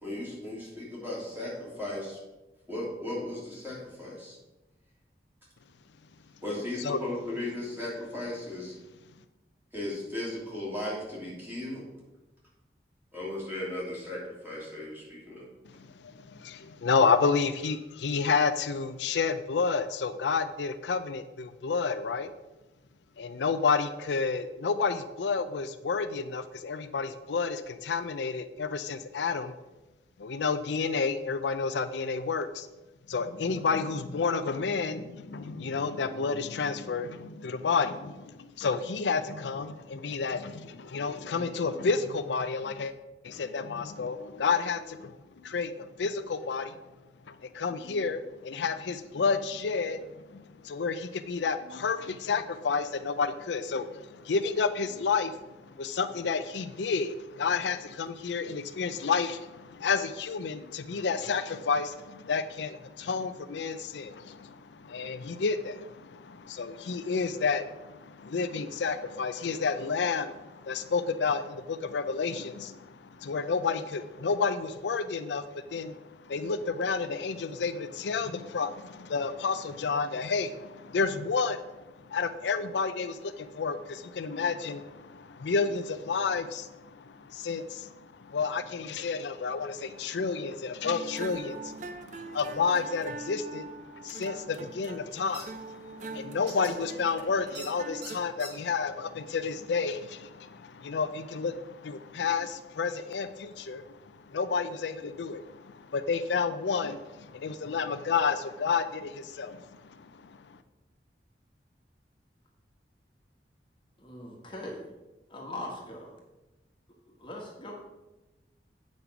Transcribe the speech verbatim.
When you, when you speak about sacrifice, what, what was the sacrifice? Was he supposed to be the sacrifice, his, his physical life to be killed? Or was there another sacrifice that he was speaking of? No, I believe he, he had to shed blood. So God did a covenant through blood, right? And nobody could, nobody's blood was worthy enough because everybody's blood is contaminated ever since Adam. And we know D N A, everybody knows how D N A works. So anybody who's born of a man, you know, that blood is transferred through the body. So he had to come and be that, you know, come into a physical body. And like I said, that Moscow, God had to create a physical body and come here and have his blood shed to where he could be that perfect sacrifice that nobody could. So giving up his life was something that he did. God had to come here and experience life as a human to be that sacrifice that can atone for man's sins. And he did that. So he is that living sacrifice. He is that lamb that spoke about in the book of Revelations, to where nobody could, nobody was worthy enough, but then they looked around and the angel was able to tell the prophet, the apostle John, that, hey, there's one out of everybody they was looking for, because you can imagine millions of lives since, well, I can't even say a number, I want to say trillions and above trillions of lives that existed since the beginning of time. And nobody was found worthy in all this time that we have up until this day. You know, if you can look through past, present, and future, nobody was able to do it. But they found one, and it was the Lamb of God, so God did it himself. Okay, uh, Moscow, let's go.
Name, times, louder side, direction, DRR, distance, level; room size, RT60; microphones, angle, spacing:
voice 1, 0.0-2.2 2.7-4.4 6.4-8.7 9.7-11.9 13.1-15.5, left 1 dB, 10° right, -6 dB, 3.0 m, -36 dB
voice 2, 15.7-22.3 23.2-29.5 30.2-32.7 33.1-42.9 43.2-46.8 47.3-110.6, left 5 dB, 80° left, 11 dB, 0.5 m, -30 dB
sound 1, 90.8-98.2, right 3 dB, 45° right, 0.5 m, -43 dB
sound 2, 95.3-95.4 96.5-96.7 97.5-97.7 98.0-98.5, right 2 dB, 75° right, 2.4 m, -42 dB
voice 3, 114.0-114.9 115.3-116.1 117.1-117.7, left 1 dB, 30° left, -1 dB, 1.4 m, -41 dB
8.5 x 5.3 x 5.9 m, 1.1 s
head